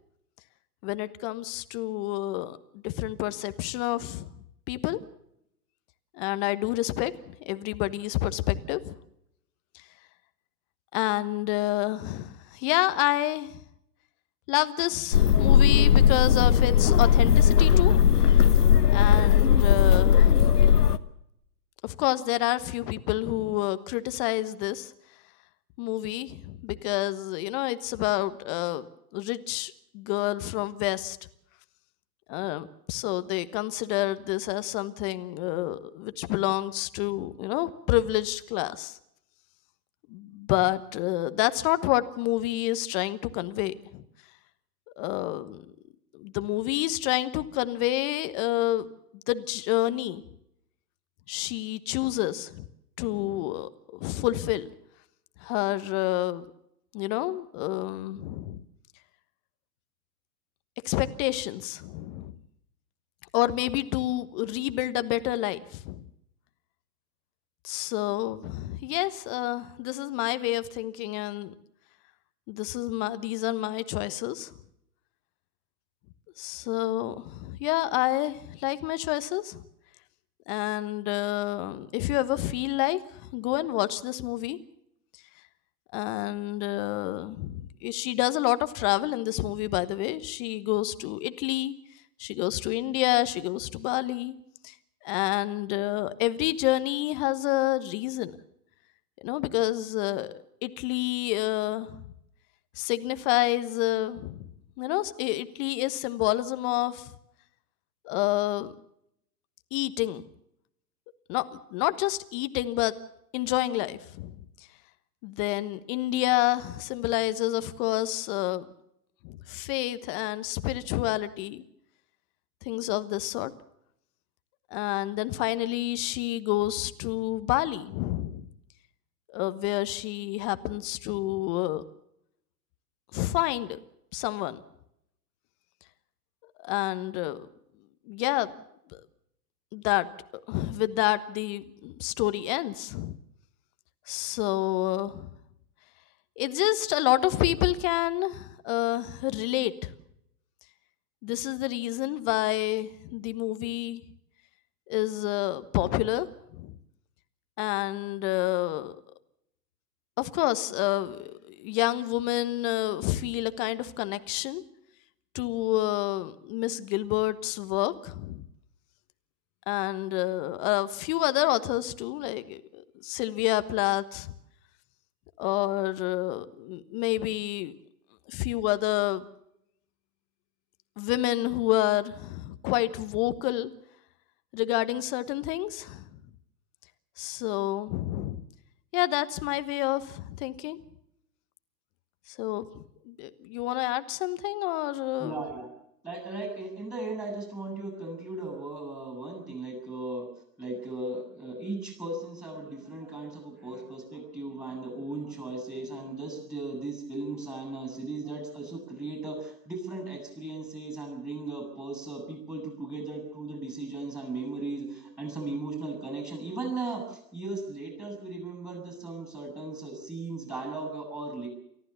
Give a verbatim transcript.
when it comes to uh, different perception of people, and I do respect everybody's perspective. And uh, yeah, I love this movie because of its authenticity too. And uh, of course, there are few people who uh, criticize this movie because you know it's about a rich girl from West. Uh, so they consider this as something uh, which belongs to you know privileged class. But uh, that's not what movie is trying to convey. Um, the movie is trying to convey uh, the journey she chooses to uh, fulfill her, uh, you know, um, expectations, or maybe to rebuild a better life. So yes, uh, this is my way of thinking, and this is my these are my choices. So yeah, I like my choices, and uh, if you ever feel like, go and watch this movie. And uh, she does a lot of travel in this movie, by the way. She goes to Italy, she goes to India, she goes to Bali, and uh, every journey has a reason, you know, because uh, Italy uh, signifies, uh, you know, s- I- Italy is symbolism of uh, eating, not not just eating, but enjoying life. Then India symbolizes, of course, uh, faith and spirituality, things of this sort. And then finally, she goes to Bali, uh, where she happens to uh, find someone. And uh, yeah, that with that, the story ends. So it's just a lot of people can uh, relate. This is the reason why the movie is uh, popular. And uh, of course, uh, young women uh, feel a kind of connection to uh, Miss Gilbert's work, and uh, a few other authors too, like Sylvia Plath, or uh, m- maybe few other women who are quite vocal regarding certain things. So yeah, that's my way of thinking. So y- you want to add something, or uh, Yeah, yeah. Like, like i- in the end, I just want to conclude a, wo- uh, one thing. Like, uh, like uh, uh, each persons have a different kinds of a pers- perspective and their own choices, and just uh, these films and uh, series that also create a different experiences and bring a pers- uh, people to together through the decisions and memories and some emotional connection. Even uh, years later, we remember the some certain uh, scenes, dialogue, or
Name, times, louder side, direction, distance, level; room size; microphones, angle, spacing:
voice 1, 0.8-4.3 4.7-5.0 6.1-8.9 10.9-13.6 14.5-17.9 18.9-20.5 21.8-24.9 25.8-28.9 29.1-31.2 32.3-39.0 40.1-44.0 45.0-45.6 46.1-48.9 49.3-50.2 51.3-52.7 53.0-54.7 55.4-56.4 56.9-58.6 60.8-62.3 63.3-66.0 67.6-71.5 72.5-74.5 76.4-79.6 80.5-84.6 85.9-91.7 92.2-94.3 94.6-94.7 95.0-98.4 99.2-100.3 100.6-102.0 102.8-104.5 104.8-107.1 108.0-108.7 109.7-110.2 111.3-113.0 113.3-114.4 115.2-118.7 119.2-121.6 122.6-123.5 124.7-128.5 129.3-131.8 133.1-133.8 134.1-134.6 136.6-137.5 138.1-138.5 138.9-139.0 139.7-140.1 140.5-143.2 144.1-145.3 146.4-149.9 151.2-154.0 154.9-156.3 156.5-156.8 157.6-159.0 160.2-164.6 165.3-168.4 169.7-174.3 175.4-177.7 178.3-179.2 181.0-183.7 184.5-186.1 187.2-188.4 188.9-190.8 192.3-195.4, left 17 dB, 30° left, 1.3 m, -28 dB
sound 1, 15.1-21.0, left 9 dB, 65° left, 1.3 m, -18 dB
voice 2, 195.2-195.7 196.0-200.3 200.6-221.5, right 2 dB, 5° right, 6.8 m, -37 dB
29.0 x 14.5 x 7.1 m
figure-of-eight pair, 115°, 50 cm